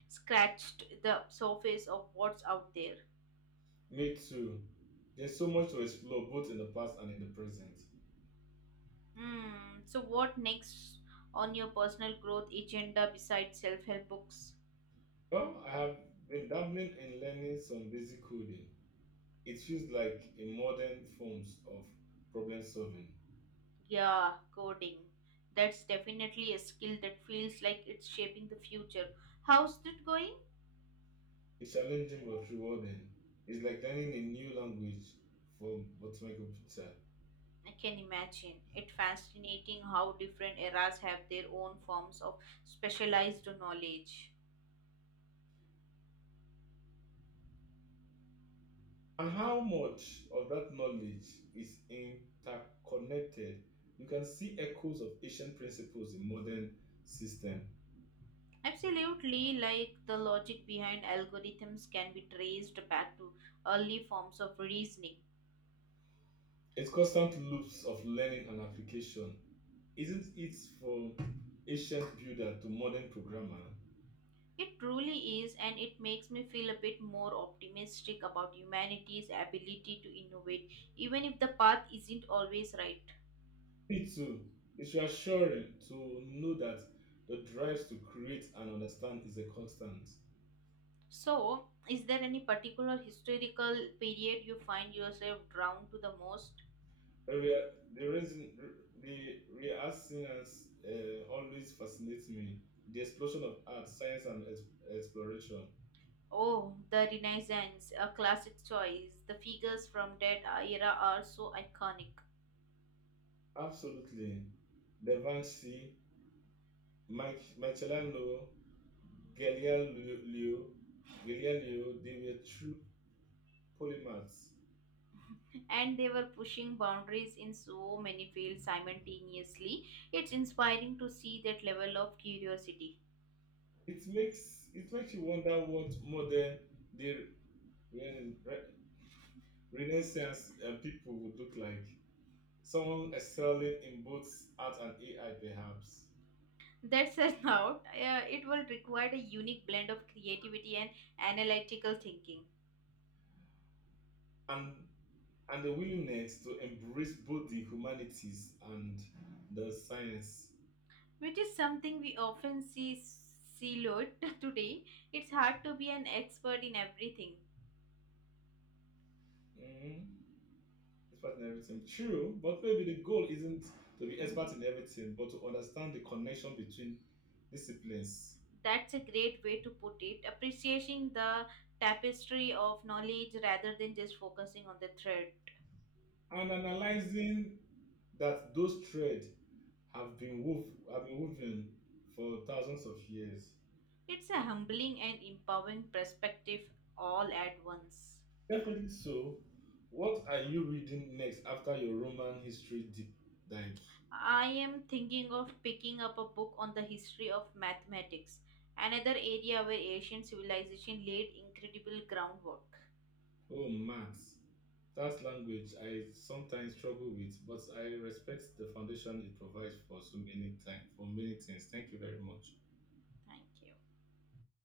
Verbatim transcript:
scratched the surface of what's out there. Me too. There's so much to explore both in the past and in the present. Hmm. So, what next on your personal growth agenda besides self help books? Well, I have been dabbling in learning some basic coding. It feels like a modern forms of problem solving. Yeah, coding. That's definitely a skill that feels like it's shaping the future. How's that going? It's challenging but rewarding. It's like learning a new language for but my computer. I can imagine. It's fascinating how different eras have their own forms of specialized knowledge. And how much of that knowledge is interconnected? You can see echoes of ancient principles in modern system. Absolutely, like the logic behind algorithms can be traced back to early forms of reasoning. It's constant loops of learning and application. Isn't it from ancient builder to modern programmer? It truly is, and it makes me feel a bit more optimistic about humanity's ability to innovate, even if the path isn't always right. Me too. It's reassuring to know that the drive to create and understand is a constant. So, is there any particular historical period you find yourself drawn to the most? The, rea- the reason the reassurance uh, always fascinates me. The explosion of art, science, and ex- exploration. Oh, the Renaissance, a classic choice. The figures from that era are so iconic. Absolutely. Da Vinci, Mike, Michelangelo, Galileo, Galileo, they were true polymaths. And they were pushing boundaries in so many fields simultaneously. It's inspiring to see that level of curiosity. It makes it makes you wonder what modern the Rena- Re- Renaissance uh, people would look like. Someone excelling in both art and A I, perhaps. That's a thought. Uh, it will require a unique blend of creativity and analytical thinking. And and the willingness to embrace both the humanities and the science. Which is something we often see siloed today. It's hard to be an expert in everything. Mm-hmm. Expert in everything. True, but maybe the goal isn't to be expert in everything, but to understand the connection between disciplines. That's a great way to put it. Appreciating the tapestry of knowledge rather than just focusing on the thread. And analyzing that those threads have been wove, have been woven for thousands of years. It's a humbling and empowering perspective all at once. Definitely so. What are you reading next after your Roman history deep dive? I am thinking of picking up a book on the history of mathematics, another area where Asian civilization laid incredible groundwork. Oh, maths. That's language I sometimes struggle with, but I respect the foundation it provides for so many time for many things. Thank you very much. Thank you.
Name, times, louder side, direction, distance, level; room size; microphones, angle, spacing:
voice 1, 0.3-0.7 1.0-2.9 9.2-10.9 11.3-14.0 23.9-25.0 25.6-27.0 27.3-27.7 28.0-29.1 29.5-29.7 30.1-30.4 37.8-38.5 39.0-42.3 42.8-44.2 58.6-61.3 61.6-63.3 63.7-65.1 74.8-82.9 91.3-91.6 91.9-93.0 93.3-96.4 106.3-108.4 108.7-109.1 109.4-112.0 121.1-121.5 125.7-132.9 146.9-150.9 151.2-152.4 161.2-163.0 163.6-164.8 165.1-167.3 178.6-179.6 180.0-181.4 181.8-185.2 194.1-196.1 196.5-196.6 197.0-197.9 204.1-205.4 205.8-208.0 208.8-211.5 211.9-212.6, right 7 dB, 85° right, 0.4 m, -37 dB
voice 2, 3.9-4.7 5.2-7.7 15.3-18.7 19.5-21.9 22.3-23.1 31.6-33.1 33.5-35.1 35.6-36.9 49.2-53.6 54.0-56.7 57.1-57.7 66.8-69.4 70.0-73.8 83.9-84.5 84.8-86.9 87.3-90.1 97.3-102.6 102.9-105.7 112.0-112.1 113.6-114.5 115.0-116.0 117.1-118.6 119.0-120.8 121.2-122.7 123.8-124.3 128.6-128.7 133.9-136.7 136.9-137.3 137.9-138.7 139.7-141.9 142.6-146.0 153.4-153.5 154.5-154.9 155.5-160.5 169.6-170.2 171.2-177.0 177.5-178.3 185.7-185.8 186.3-187.6 188.1-189.3 189.9-191.7 192.2-193.5 198.5-199.5 199.9-203.1 203.5-203.9 213.5-214.3 215.0-222.4, right 2 dB, 20° right, 0.7 m, -41 dB
2.5 x 2.1 x 3.3 m
head